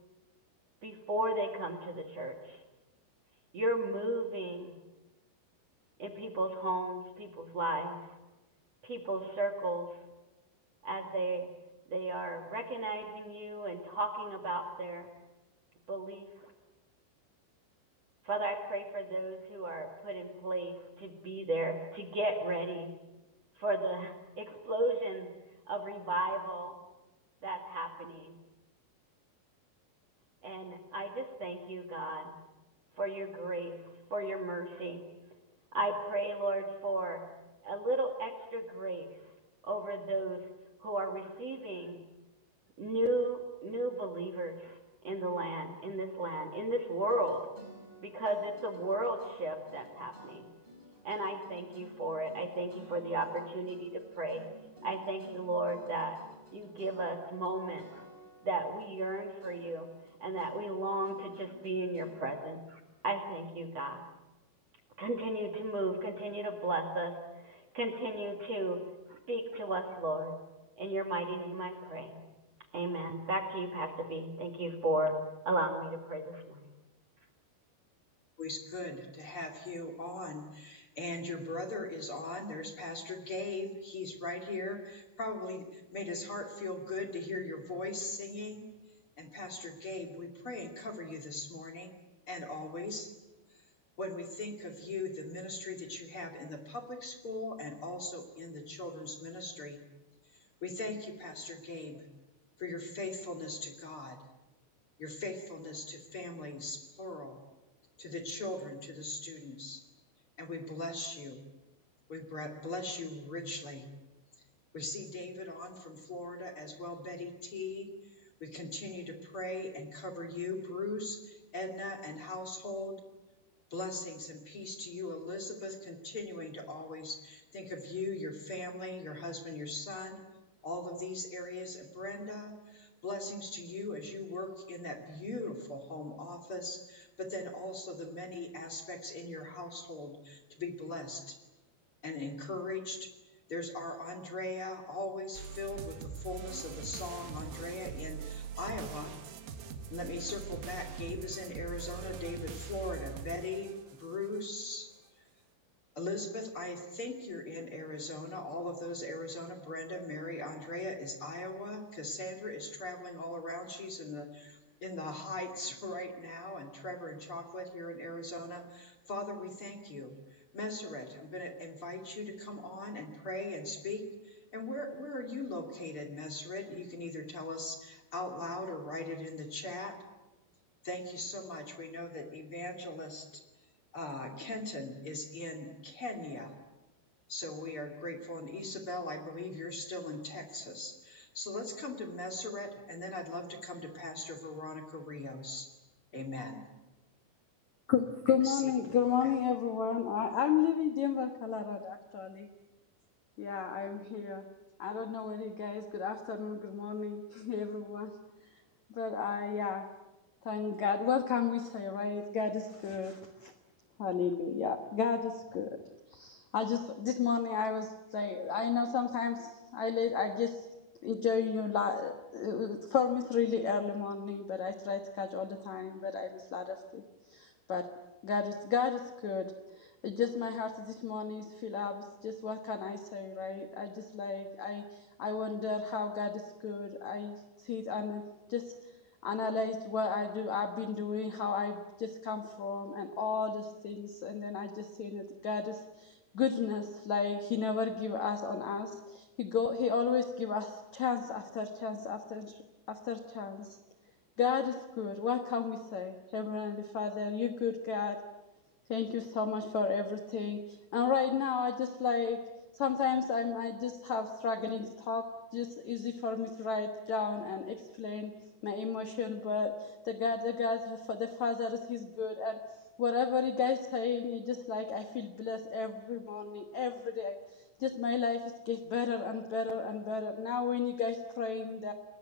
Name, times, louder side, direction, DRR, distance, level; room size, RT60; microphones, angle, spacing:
voice 1, 0.8-2.6 3.5-4.7 6.0-8.1 8.8-9.9 10.8-11.5 11.9-15.1 15.9-16.5 18.2-22.9 23.6-25.3 25.7-26.8 27.4-28.3 30.4-32.4 33.0-33.8 34.1-35.0 35.7-37.2 37.6-39.1 39.6-40.4 40.8-42.0 42.8-44.8 45.0-47.4 48.0-50.5 51.0-54.4 54.8-56.2 56.5-58.0 58.4-59.9 60.2-64.0 65.0-68.8 69.1-70.3 70.8-72.2 72.7-75.1 75.5-76.7, right 1 dB, 45° right, 4 dB, 2.5 m, -35 dB
sound 1, 47.1-57.5 57.8-59.1 59.4-62.3, equal, 10° right, 4.9 m, -54 dB
voice 2, 78.4-88.7 89.2-91.9 92.3-93.1 93.5-93.6 94.0-99.8 100.3-102.1 102.6-104.2 105.0-107.4 108.0-109.8 110.4-111.4 112.1-113.9 114.7-123.0 123.7-130.2 130.6-141.4 142.0-143.1 143.5-149.1 149.9-154.9 156.0-180.0 180.8-183.3 183.9-186.5 187.3-195.7 196.1-196.7 198.4-199.3, left 2 dB, 35° left, 4 dB, 2.6 m, -40 dB
sound 2, 145.3-154.4, right 7 dB, 90° right, 4.5 m, -43 dB
voice 3, 197.9-202.5 203.4-204.4 204.8-208.1 208.9-209.8 210.4-213.5 214.0-215.8 216.1-220.6 221.0-227.0 227.3-227.9 228.2-238.2 238.5-238.7 239.2-252.6 252.9-253.8 254.4-258.2 258.9-262.4 262.7-265.2 265.5-268.3 268.6-272.6 273.0-277.4 277.8-281.9, left 6 dB, 70° left, 7 dB, 1.7 m, -33 dB
29.5 x 21.0 x 9.1 m, 1.0 s
omnidirectional pair, 5.6 m